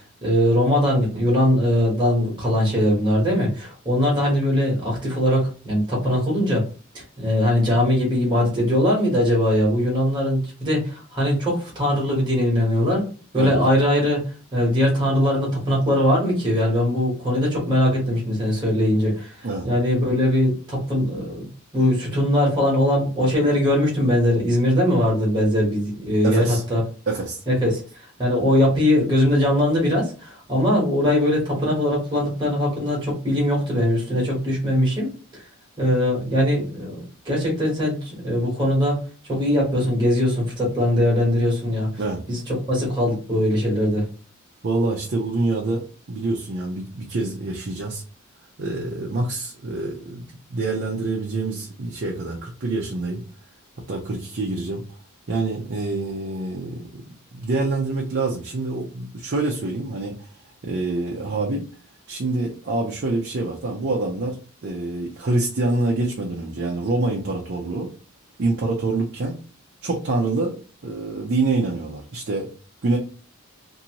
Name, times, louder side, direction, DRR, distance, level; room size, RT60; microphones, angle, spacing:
voice 1, 0.2-6.6 6.9-13.1 13.3-14.2 14.5-21.5 21.7-26.8 27.5-35.1 35.8-37.0 37.2-39.0 39.3-41.9 42.3-44.0, left 1 dB, 20° right, -4 dB, 1.1 m, -21 dB
voice 2, 26.2-26.6 27.1-27.4 42.0-42.2 44.6-48.0 48.6-53.2 53.9-54.9 55.3-57.0 57.3-60.3 60.6-61.7 62.1-67.9 68.4-69.4 69.8-72.5 72.8-73.0, right 2 dB, 50° right, -1 dB, 0.5 m, -26 dB
2.6 x 2.6 x 2.9 m, 0.37 s
head